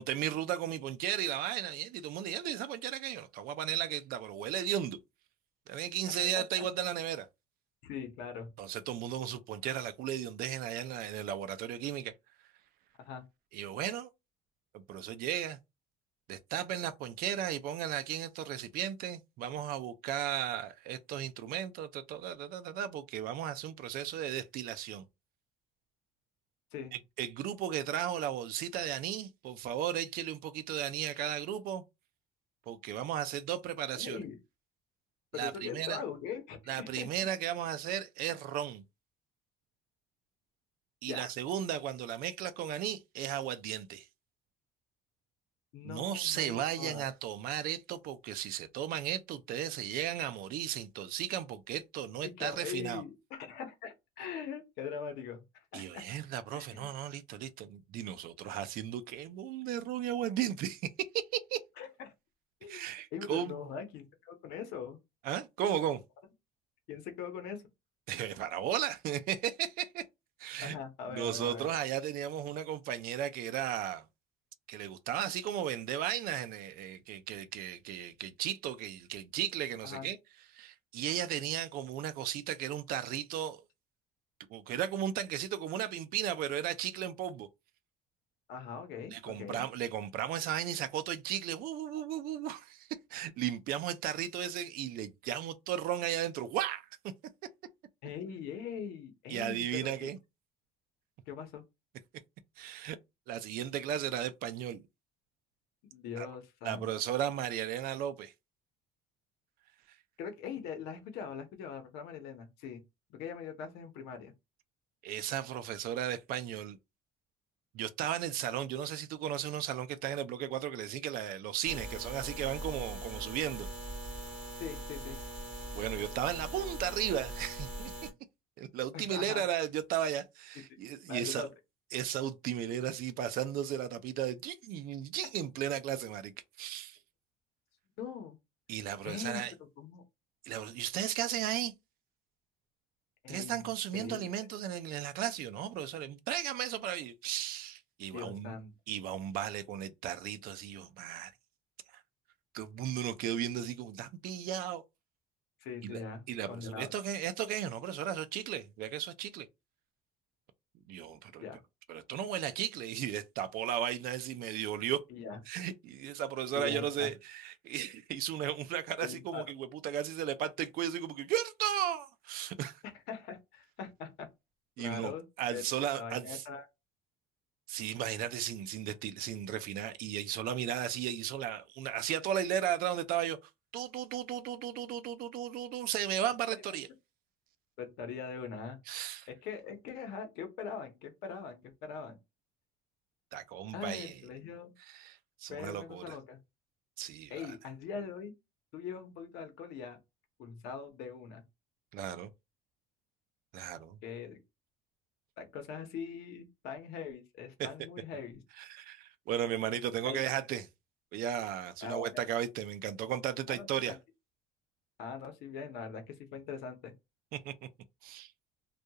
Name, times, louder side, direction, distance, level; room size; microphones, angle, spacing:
voice 1, 0.0-5.0 5.7-7.3 8.6-12.1 13.5-14.1 14.7-15.6 16.3-25.1 27.2-31.8 32.7-34.2 35.3-36.0 36.7-38.8 41.0-44.1 45.8-53.0 55.7-61.6 62.7-63.6 65.2-66.0 68.1-70.0 70.4-70.7 71.1-74.0 74.7-80.2 80.5-83.6 84.5-87.5 89.1-96.9 99.3-100.2 102.6-103.0 103.3-104.8 106.2-106.3 106.6-108.3 115.0-116.8 117.7-123.7 125.7-127.9 128.6-131.5 131.9-136.3 136.6-137.0 138.7-139.5 140.5-141.7 143.3-148.5 148.9-151.3 151.9-152.0 152.5-154.8 155.8-159.5 160.9-161.4 161.9-165.0 165.5-172.8 174.8-175.1 175.4-176.4 177.7-186.9 188.9-189.3 193.3-194.1 194.9-196.2 197.0-197.5 201.9-202.3 203.5-204.0 207.6-207.7 208.6-210.7 211.1-214.0 217.3-217.5 218.0-218.3, right 11 dB, 65° right, 0.4 m, -35 dB
voice 2, 7.8-8.5 13.0-13.2 26.7-26.9 33.9-34.4 35.3-37.1 41.1-41.3 45.7-47.1 52.4-56.0 56.5-56.9 61.8-62.1 62.6-65.0 66.9-67.6 70.6-71.7 79.8-80.1 88.5-89.6 98.0-100.1 101.3-101.6 105.9-106.9 110.2-112.8 113.1-114.3 124.6-125.2 128.9-129.4 131.1-131.5 138.0-138.4 139.0-139.4 139.8-140.0 143.2-144.3 148.1-148.7 155.6-156.9 161.4-161.6 165.1-165.4 166.5-167.1 169.0-169.4 172.8-174.3 174.8-175.2 175.5-175.6 176.0-176.7 187.8-188.8 189.3-192.2 193.7-194.7 195.5-196.4 197.3-198.3 198.7-200.0 200.4-201.4 204.0-204.4 205.4-208.4 210.0-210.3 211.8-212.2 213.5-213.9 215.0-216.9, left 6 dB, 90° left, 0.8 m, -42 dB
sound 1, 121.6-128.1, right 1 dB, 10° right, 1.1 m, -42 dB
2.3 x 2.3 x 2.8 m
cardioid pair, 145°, 16 cm